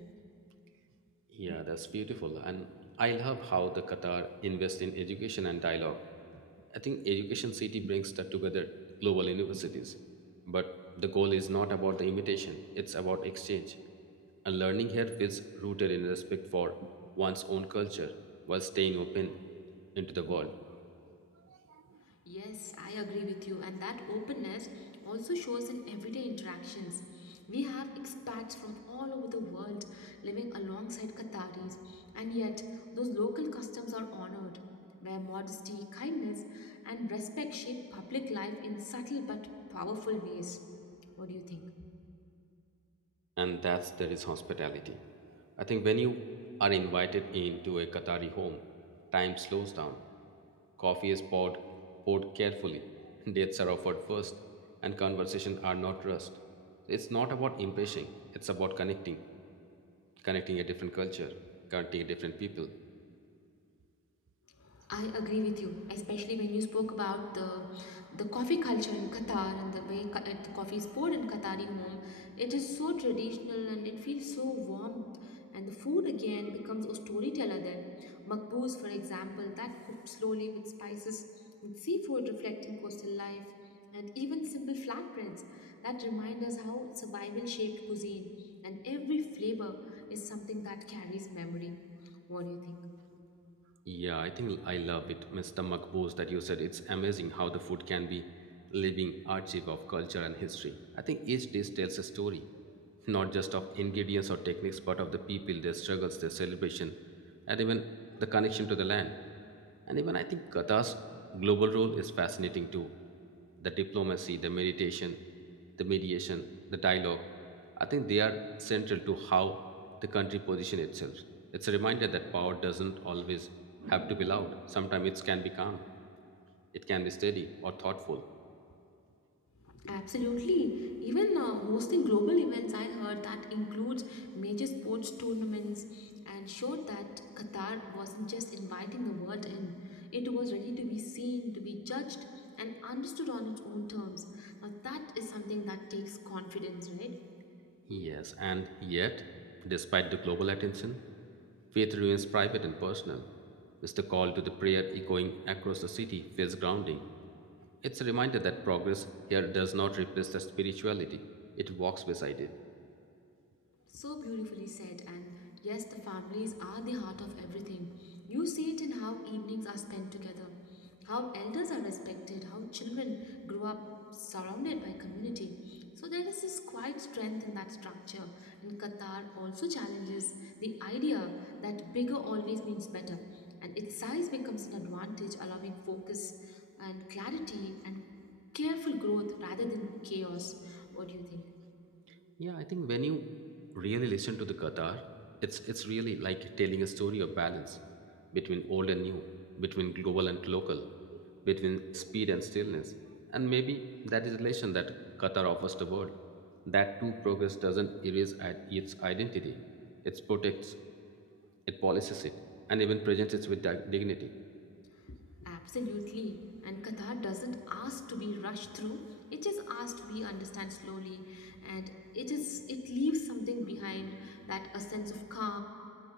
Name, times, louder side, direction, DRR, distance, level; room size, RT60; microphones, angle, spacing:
voice 1, 1.3-6.0 6.7-8.7 9.0-9.9 10.5-13.8 14.4-16.8 17.2-18.1 18.5-19.6 20.0-20.5 43.4-45.0 45.6-46.2 46.6-48.6 49.1-50.0 50.8-51.6 52.1-52.8 53.3-54.3 54.8-56.3 56.9-59.2 60.2-61.3 61.7-62.7 93.9-98.3 98.7-102.4 103.1-106.9 107.5-107.9 108.1-109.2 109.9-110.9 111.3-112.9 113.6-115.2 115.8-117.2 117.8-119.6 120.0-121.2 121.5-123.5 123.8-125.8 126.9-128.2 147.9-149.2 149.6-151.0 151.7-153.3 153.8-157.0 157.8-161.2 161.6-162.5 192.4-193.3 193.7-195.0 195.4-197.8 198.3-199.2 199.6-200.9 201.5-202.9 203.3-204.9 205.2-206.1 206.7-209.6 210.0-210.7 211.7-212.3 212.7-214.3, right 5 dB, 55° right, 13 dB, 0.5 m, -33 dB
voice 2, 22.3-32.7 32.9-34.6 35.0-39.4 39.7-40.6 41.2-41.6 64.6-81.2 81.6-83.4 83.9-88.3 88.6-91.8 92.3-92.8 129.7-142.2 142.6-147.1 147.9-148.1 163.9-173.9 174.2-183.2 183.6-188.0 188.5-191.5 215.4-219.0 219.3-225.6, left 3 dB, 70° left, 7 dB, 1.1 m, -37 dB
24.0 x 8.7 x 5.4 m, 2.7 s
head